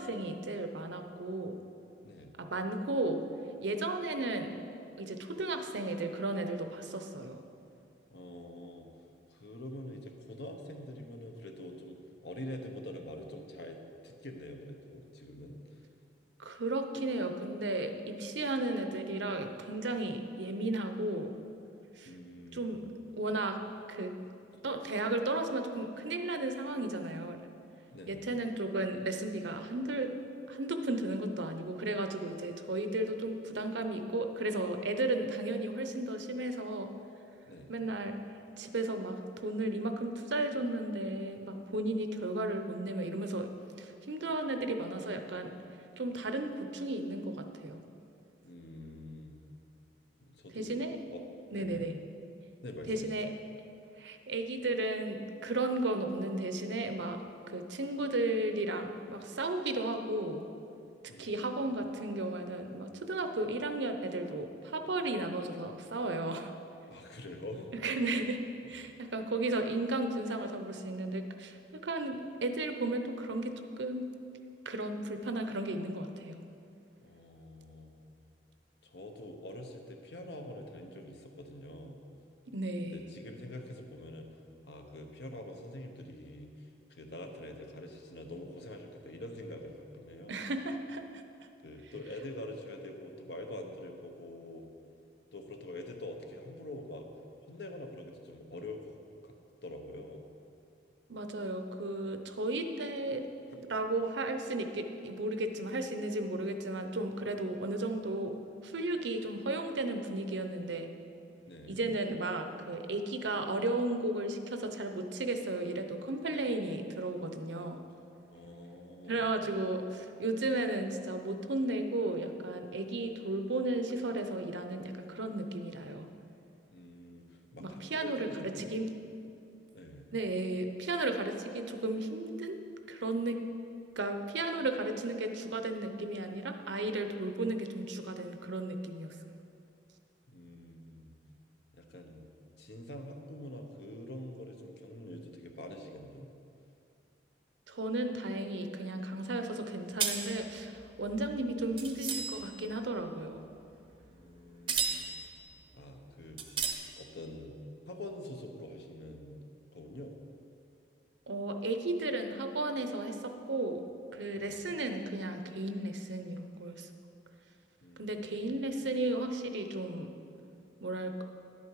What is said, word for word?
학생이 제일 많았고 네. 아, 많고 예전에는 이제 초등학생 애들 그런 애들도 봤었어요. 어 그러면 이제 고등학생들이면은 그래도 좀 어린 애들보다는 말을 좀 잘 듣겠네요. 그래도 지금은 그렇긴 해요. 근데 입시하는 애들이랑 굉장히 예민하고 음... 좀 워낙 그 떠, 대학을 떨어지면 조금 큰일 나는 상황이잖아요. 네. 예체능 쪽은 레슨비가 한들, 한두 푼 드는 것도 아니고 그래가지고 이제 저희들도 좀 부담감이 있고 그래서 애들은 당연히 훨씬 더 심해서 네. 맨날 집에서 막 돈을 이만큼 투자해줬는데 막 본인이 결과를 못 내면 이러면서 힘들어하는 애들이 많아서 약간 좀 다른 고충이 있는 것 같아요. 음, 대신에 어? 네네네 네, 대신에 애기들은 그런 건 없는 대신에 막 그 친구들이랑 막 싸우기도 하고 특히 학원 같은 경우에는 막 초등학교 일 학년 애들도 파벌이 나눠져서 싸워요. 아 그래요? 근데 약간 거기서 인간 군상을 잡을 수 있는데 약간 애들 보면 또 그런 게 조금 그런 불편한 그런 게 있는 것 같아요. 어, 저도 어렸을 때 피아노 학원을 다닌 적이 있었거든요. 네. 근데 지금 생각해서 보면은 아 그 피아노 학원 선생님들이 그 나 같은 애들 가르치시느라 너무 고생하셨겠다 이런 생각을 하거든요. 그 또 애들 가르쳐야 되고 또 말도 안 들을 거고 또 그렇다고 애들 또 어떻게 함부로 막 혼내거나 그러기도 좀 어려울 것 같더라고요. 맞아요. 그 저희 때라고 할 수는 있겠 모르겠지만 할 수 있는지 모르겠지만 좀 그래도 어느 정도 훈육이 좀 허용되는 분위기였는데 네. 이제는 막 그 애기가 어려운 곡을 시켜서 잘 못 치겠어요 이래도 컴플레인이 들어오거든요. 어... 그래가지고 요즘에는 진짜 못 혼내고 약간 애기 돌보는 시설에서 일하는 약간 그런 느낌이라요. 음... 막, 막 피아노를 가르치기 네. 네 피아노를 가르치기 조금 힘든 그런 그러니까 피아노를 가르치는 게 주가 된 느낌이 아니라 아이를 돌보는 게 좀 주가 된 그런 느낌이었어요. 음, 약간 진상 학부모나 그런 거를 좀 겪는 일도 되게 많으시겠네요. 저는 다행히 그냥 강사였어서 괜찮은데 원장님이 좀 힘드실 것 같긴 하더라고요. 음, 아, 그 어떤 학원 소속으로 하시는 거군요? 어, 애기들은 학원에서 했었고 그 레슨은 그냥 개인 레슨이었어요. 근데 개인 레슨이 확실히 좀 뭐랄까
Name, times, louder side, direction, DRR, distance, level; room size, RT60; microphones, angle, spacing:
voice 1, 0.0-1.5 2.4-3.2 3.6-4.6 5.0-7.4 16.4-21.3 22.0-22.1 22.5-22.9 23.1-23.6 23.9-24.1 24.6-27.4 28.1-30.1 30.5-36.9 37.7-38.1 38.6-43.5 43.8-45.5 46.0-47.8 50.5-51.0 51.5-51.9 52.9-53.3 54.0-57.2 57.5-60.4 61.2-66.5 67.8-68.4 68.7-74.1 74.6-76.4 82.5-83.0 90.3-91.2 101.1-103.2 103.7-108.4 108.6-110.9 111.6-117.8 119.1-126.0 127.6-128.9 130.1-132.6 132.9-133.4 134.0-139.4 147.7-153.4 161.3-163.8 164.1-166.9 168.0-170.1 170.8-171.2, right 2 dB, 75° right, 7 dB, 0.7 m, -34 dB
voice 2, 2.0-2.3 8.1-8.9 9.3-13.8 14.0-15.6 22.0-22.8 27.9-28.3 37.5-37.7 48.4-49.4 50.2-50.7 51.1-51.2 51.5-51.8 52.6-53.4 61.1-61.8 66.9-67.7 68.6-68.7 77.0-78.0 78.8-82.0 82.9-84.3 84.6-90.4 91.6-94.7 95.3-97.1 97.4-99.0 99.2-99.3 99.6-100.2 103.5-103.6 111.5-111.8 118.3-119.3 126.7-128.7 129.7-130.1 140.3-141.1 141.7-142.2 142.6-146.3 154.1-155.1 155.7-156.4 157.0-157.6 157.9-159.5 159.7-160.2 164.3-164.6 167.8-168.6, left 1 dB, 65° left, 4 dB, 1.0 m, -46 dB
sound 1, 150.0-152.6 154.0-154.3 154.7-155.4 155.8-155.9 156.4-156.7, right 6 dB, 25° right, 0.6 m, -34 dB
11.0 x 8.4 x 4.7 m, 2.5 s
head